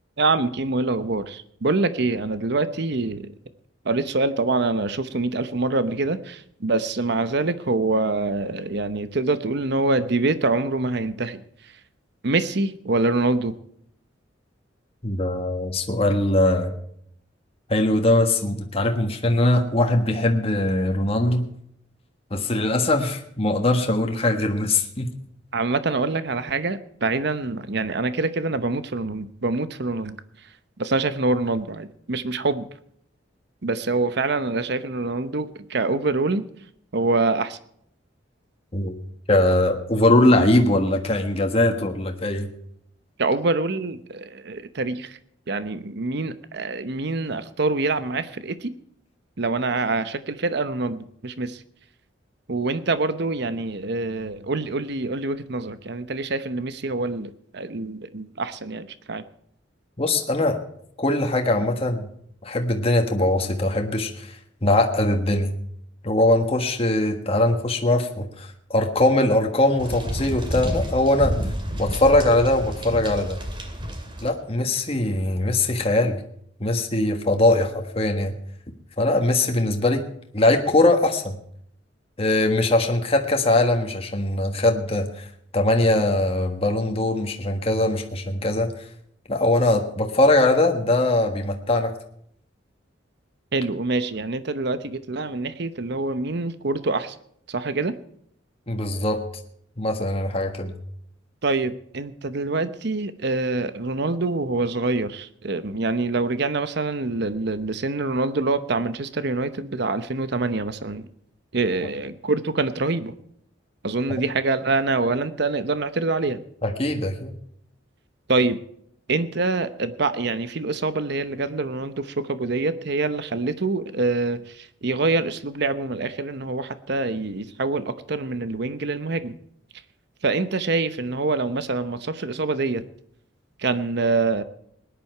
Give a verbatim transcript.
يا عم كيمو، ايه الاخبار؟ بقول لك ايه، انا دلوقتي قريت سؤال. طبعا انا شفته مئة الف مره قبل كده، بس مع ذلك هو يعني تقدر تقول ان هو ديبيت عمره ما هينتهي. ميسي ولا رونالدو؟ ده سؤال حلو ده. بس انت عارف المشكلة ان انا واحد بيحب رونالدو، بس للأسف ما اقدرش اقول حاجة غير ميسي. عامه اقول لك على حاجه بعيدا، يعني انا كده كده انا بموت في رونالدو، بموت في رونالدو. بس انا شايف ان هو رونالدو عادي، مش مش حب. بس هو فعلا انا شايف ان رونالدو كاوفرول هو احسن. كأوفرول لعيب ولا كإنجازات ولا كإيه؟ كاوفرول تاريخ، يعني مين آه، مين اختاره يلعب معاه في فرقتي؟ لو انا هشكل فرقه، رونالدو مش ميسي. وانت برضو يعني آه، قول لي قول لي قول لي وجهة نظرك، يعني انت ليه شايف ان ميسي هو ال- ال- الاحسن يعني بشكل عام؟ بص، انا كل حاجة عامة احب الدنيا تبقى بسيطة، ما احبش نعقد الدنيا. هو نخش، تعالى نخش بقى في ارقام الارقام وتفاصيل وبتاع. لا، هو انا بتفرج على ده وبتفرج على ده. لا، ميسي ميسي خيالي، ميسي فضائي حرفيا يعني. فلا، ميسي بالنسبة لي لعيب كورة أحسن. إيه، مش عشان خد كأس عالم، مش عشان خد تمانية بالون دور، مش عشان كذا، مش عشان كذا. لا، هو أنا بتفرج على ده ده بيمتعني أكتر. حلو ماشي، يعني انت دلوقتي جيت لها من ناحية اللي هو مين كورته احسن، صح كده؟ بالظبط، مثلا حاجة كده. طيب انت دلوقتي آه، رونالدو وهو صغير، آه، يعني لو رجعنا مثلا ل- ل- لسن رونالدو اللي هو بتاع مانشستر يونايتد بتاع ألفين وثمانية مثلا، آه، كورته كانت رهيبة. اظن دي حاجة لا انا ولا انت نقدر نعترض عليها. أكيد أكيد. طيب انت بقى يعني في الاصابه اللي هي اللي جات لرونالدو في ركبه ديت، هي اللي خلته آه، يغير اسلوب لعبه من الاخر، ان هو حتى يتحول اكتر من الوينج للمهاجم. فانت شايف ان هو لو مثلا ما اتصابش الاصابه ديت، كان آه،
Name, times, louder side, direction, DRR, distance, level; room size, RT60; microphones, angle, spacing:
voice 1, 0.2-3.3 3.8-11.8 12.2-13.5 25.5-30.5 30.8-32.7 33.6-36.5 36.9-37.6 43.2-45.2 45.5-48.7 49.4-51.6 52.5-59.2 93.5-97.2 97.5-98.0 101.4-111.1 111.5-113.1 113.8-116.4 118.3-118.6 119.1-129.3 130.2-132.8 133.6-134.4, right 3 dB, 60° right, 12 dB, 0.9 m, -25 dB
voice 2, 15.0-16.7 17.7-21.5 22.3-25.1 38.7-39.0 39.3-42.5 60.0-60.6 61.0-62.1 62.4-64.3 64.6-65.5 66.0-71.3 71.8-73.4 74.2-76.2 76.6-78.3 79.0-80.0 80.3-81.4 82.2-85.3 85.5-88.7 89.3-91.9 98.7-99.2 99.8-100.7 116.6-117.3, left 2 dB, 30° left, 4 dB, 1.5 m, -21 dB
sound 1, 69.8-74.3, equal, 25° right, 2.4 m, -29 dB
19.5 x 10.5 x 4.5 m, 0.67 s
head